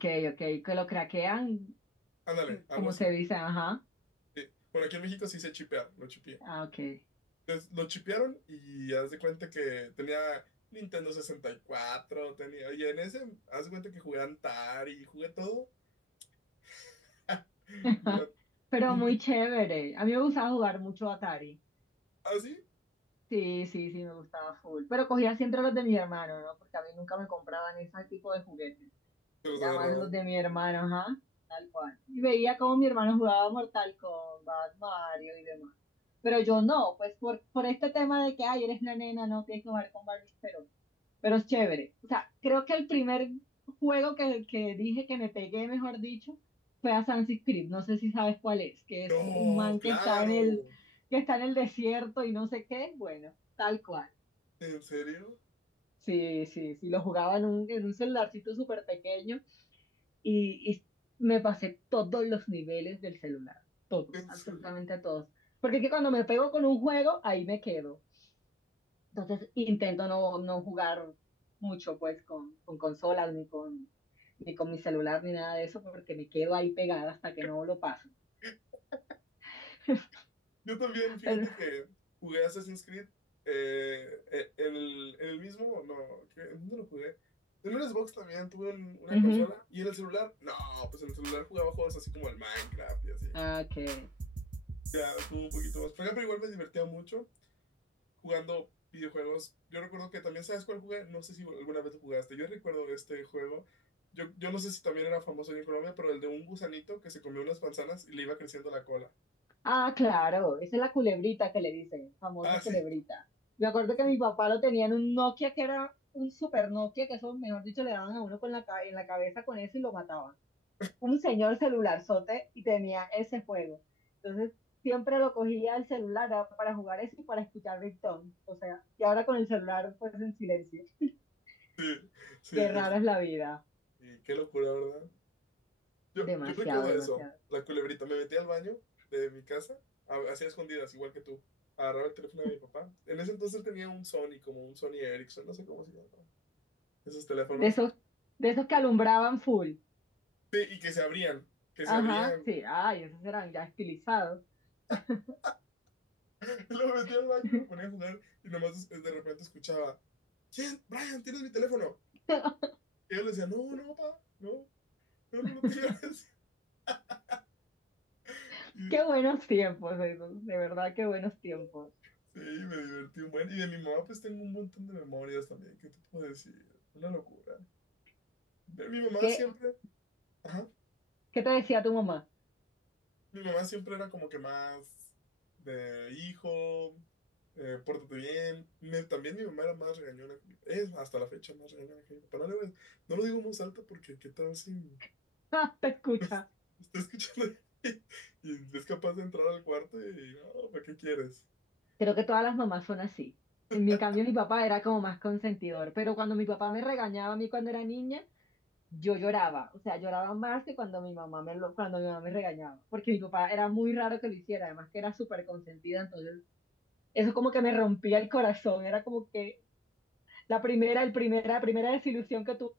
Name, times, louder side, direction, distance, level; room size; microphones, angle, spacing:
voice 1, 0.0-1.7 2.5-3.8 6.4-7.0 17.8-18.2 18.7-21.6 23.3-28.7 29.6-31.2 31.5-35.7 36.2-40.6 41.2-43.4 43.8-46.4 46.8-49.1 49.4-50.6 51.1-53.3 53.6-54.1 56.1-59.4 60.2-60.8 61.2-63.5 63.9-65.2 65.6-68.0 69.1-71.1 71.6-73.8 74.5-78.0 79.4-80.1 81.3-81.5 89.1-89.5 93.3-94.1 109.6-113.2 113.6-120.3 121.0-123.8 124.2-124.5 124.8-131.1 132.5-133.6 136.2-137.3 147.5-147.9 148.4-149.8 151.9-154.4 154.9-155.2 157.5-157.6 162.3-162.7 165.4-165.9 168.5-171.9 179.2-179.4 181.3-182.2 195.5-196.4 202.0-203.3 203.7-208.2 208.9-216.4 217.1-219.5 220.3-222.7, left 1 dB, 20° left, 0.6 m, -31 dB
voice 2, 2.3-3.1 4.4-4.5 4.7-6.4 7.5-10.4 10.7-15.7 16.6-17.0 17.3-18.3 18.8-19.1 22.2-22.6 29.4-30.1 49.1-50.7 54.6-55.3 64.1-64.7 78.4-78.5 78.9-79.0 80.6-81.9 82.2-83.1 83.5-87.1 87.6-93.4 94.9-97.3 98.2-98.7 98.9-103.6 104.1-109.1 112.4-112.8 120.8-120.9 131.8-132.9 134.0-135.1 136.1-137.2 137.5-138.8 139.1-139.8 140.1-141.4 141.8-146.1 147.1-147.7 150.5-151.4 151.8-152.5 154.9-155.0 155.4-155.5 156.4-160.0 160.5-161.9 163.1-164.6 165.3-166.1 166.9-167.4 168.2-169.0 171.5-171.7 172.3-176.6 176.9-177.6 178.7-179.7 180.4-180.7 183.3-184.8 185.6-187.0 187.6-195.0 196.2-196.3 196.9-197.6 197.8-201.4 203.7-204.0, left 1 dB, 70° left, 0.9 m, -37 dB
sound 1, 90.6-95.8, right 3 dB, 45° right, 0.8 m, -41 dB
4.3 x 2.5 x 3.2 m
head